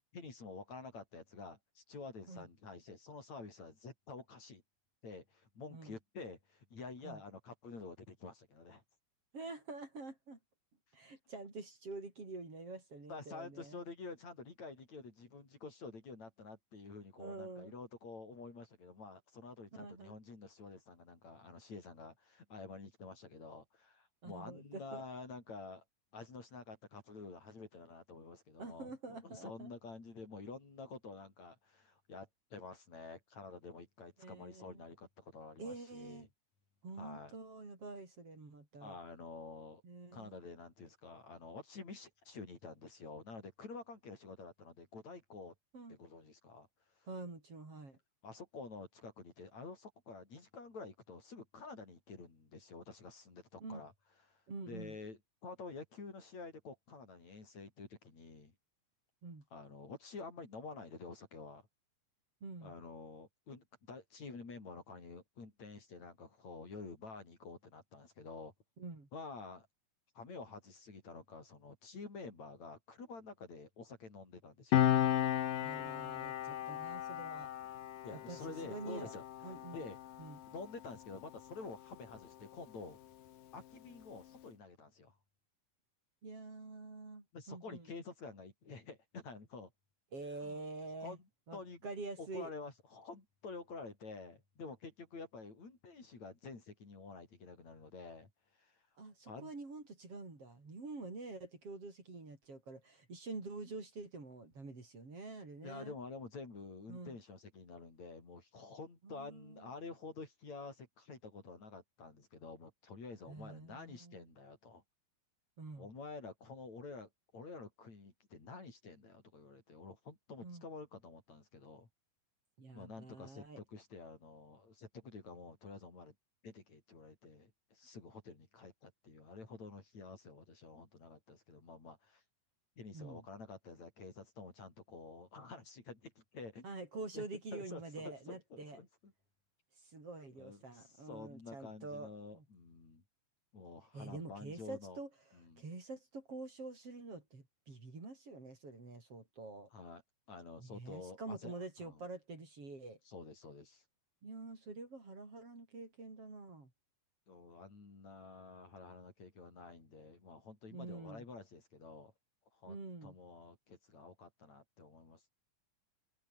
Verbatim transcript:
テニスもわからなかったやつが、スチュワーデスさんに対して、そのサービスは絶対おかしいって文句言って、いやいや、あの、カップヌードルが出てきましたけどね。ちゃんと主張できるようになりましたね。まあ、ちゃんと主張できるように、ちゃんと理解できるように、自分自己主張できるようになったなっていうふうに、こう、なんかいろいろとこう思いましたけど、まあ、その後にちゃんと日本人のスチュワーデスさんがなんか、あの、シエさんが謝りに来てましたけど、もうあんな、なんか、味のしなかったカップヌードルが初めてだなと思いますけども、そんな感じでもういろんなことをなんかやってますね。カナダでも一回捕まりそうになりかったことがありますし、本はい。当、やばい、それまた。あの、カナダでなんていうんですか、あの、私、ミシガン州にいたんですよ。なので、車関係の仕事だったので、五大湖ってご存知ですか？はい、もちろん、はい。あそこの近くにいて、あのそこからにじかんぐらい行くとすぐカナダに行けるんですよ。私が住んでたとこかうん、ら。うん、で、たまたま野球の試合でこうカナダに遠征行ってる時に、うん、あの、私あんまり飲まないので、お酒は。うあん、の、うん、だチームのメンバーの代わりに運転してなんかこう夜バーに行こうってなったんですけど、うん、まあ、羽目を外しすぎたのか、そのチームメンバーが車の中でお酒飲んでたんですよ。あら、ちょっとね、それは、いや、やっぱりそれさすで、がそうにですよ。うん、で、うん、飲んでたんですけど、またそれも羽目外して、今度、空き瓶を外に投げたんですよ。いやー、で、そうん、こにうん、警察官が行って、あの、え本ー、わ当にかりやす怒らい。れました。本当に怒られて、でも結局やっぱり運転手が全責任を負わないといけなくなるので、あ、そこあ、は日本と違うんだ。日本はね、だって共同責任になっちゃうから、一緒に同乗しててもダメですよね、あれいや、でね。もあれも全部運うん、転手の責任になるんで、もう本う当あん、ん、あれほど引き合わせ書いたことはなかったんですけど、もうとりあえずへお前ら何してえ、んだよと。うおん、前らこの俺ら、俺らの国に来て何してんだよとか言われて、俺本当もう捕うん、まるかと思ったんですけど、まあやなんとか説ばい。得して、あの、説得というかもうとりあえずお前ら出てけって言われて、すぐホテルに帰ったっていう、あれほどの冷や汗は私は本当なかったですけど、まあまあ、テニスがわうん。からなかったやつは警察ともちゃんとこう、話ができて、はい、交渉できるようにそうまそうでそうなっそうそうて、そう。すごい、りょううんさん。そうん、んちゃんな感じと。の、うん、もうえーで波も乱警万丈察の、と、うん、警察と交渉するのってビビりますよね、それね、相当。はい、あの、相ねえ、し当かも汗、友達酔っうん、払ってるし。そうです、そうです。いやー、それはハラハラの経験だな。そうあんなハラハラな経験はないんで、まあ本当う今では笑いん、話ですけど、う本当ん。もうケツが青かったなって思います。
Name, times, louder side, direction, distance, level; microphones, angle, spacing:
voice 1, 0.1-4.6 5.0-8.8 13.1-25.8 26.1-36.3 37.0-37.3 38.8-39.8 40.1-45.5 45.9-46.7 47.0-47.1 48.2-53.9 54.3-54.4 54.7-58.5 59.5-61.6 62.6-68.5 69.1-69.7 70.1-74.9 78.0-79.2 79.7-80.0 80.5-83.0 83.5-85.2 87.3-89.7 90.4-90.6 91.0-91.2 91.5-91.8 92.2-98.3 98.6-98.8 99.3-99.5 105.6-114.8 115.8-121.9 122.7-126.1 126.4-132.2 132.8-136.6 137.1-137.2 137.5-139.1 140.4-143.0 143.5-145.0 145.3-145.6 149.7-150.0 150.3-152.0 153.1-153.8 157.3-162.1 162.5-162.8 163.0-165.3, left 4 dB, 50° left, 6.4 m, -50 dB
voice 2, 9.3-10.4 10.9-13.8 17.2-17.7 19.7-20.2 24.2-25.0 28.6-29.7 34.2-34.8 35.6-36.3 36.8-38.9 39.8-40.4 45.7-46.0 47.1-48.0 53.6-53.9 54.5-55.0 59.2-59.4 62.4-62.7 68.8-69.1 75.6-77.5 78.1-79.1 79.4-79.8 80.2-80.4 86.2-87.9 90.1-91.2 91.5-92.5 99.0-105.9 106.9-107.2 109.0-109.7 113.3-114.3 115.6-115.9 120.4-120.7 122.6-123.6 132.9-133.3 136.6-138.8 139.8-142.4 143.9-145.1 145.6-149.7 150.6-153.0 154.2-156.7 160.7-161.3 162.7-163.2, right 3 dB, 40° right, 6.4 m, -47 dB
Piano, 74.7-81.7 82.0-82.2, left 12 dB, 75° left, 3.1 m, -35 dB
omnidirectional pair, 3.9 m